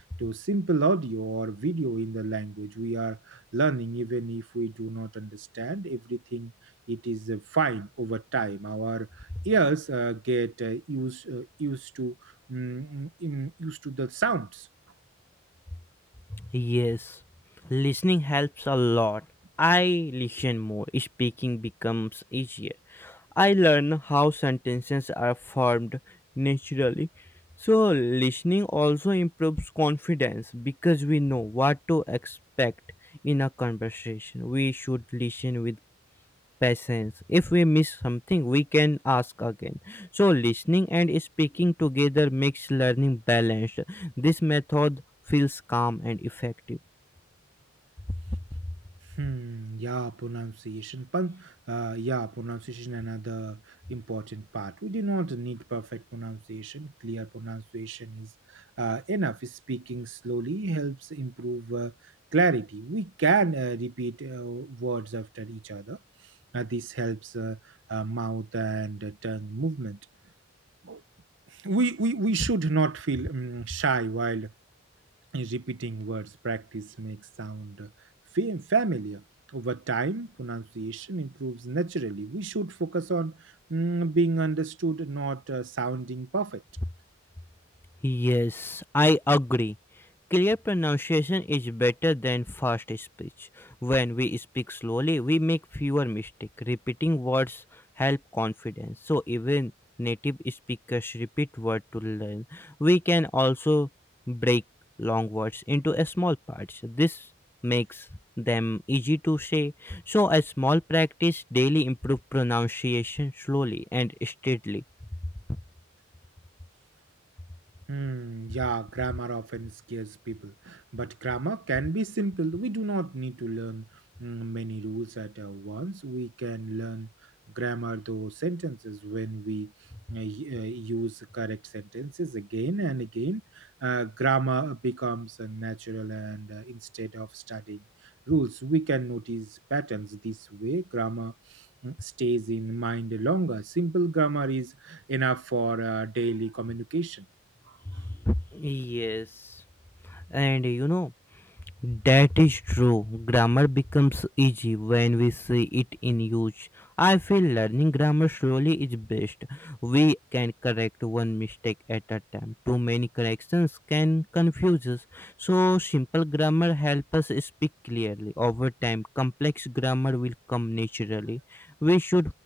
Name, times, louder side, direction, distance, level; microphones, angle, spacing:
voice 1, 0.2-6.5 6.9-12.2 12.5-14.7 49.2-53.6 53.9-61.9 62.3-66.0 66.5-67.6 67.9-70.0 70.8-71.0 71.5-74.5 75.3-77.9 78.3-79.2 79.5-83.4 83.7-86.6 117.9-123.8 124.2-127.1 127.6-129.7 130.1-137.8 138.3-147.2 147.9-148.0, right 3 dB, 70° right, 0.9 m, -30 dB
voice 2, 16.3-17.2 17.6-19.2 19.6-26.0 26.4-27.1 27.6-32.7 33.2-35.8 36.6-45.0 45.3-46.8 88.0-89.7 90.3-97.6 98.0-99.7 100.0-103.9 104.3-104.6 105.0-107.3 107.6-108.1 108.4-114.8 148.1-149.6 150.1-151.1 151.8-172.3, left 1 dB, 10° left, 0.6 m, -25 dB
head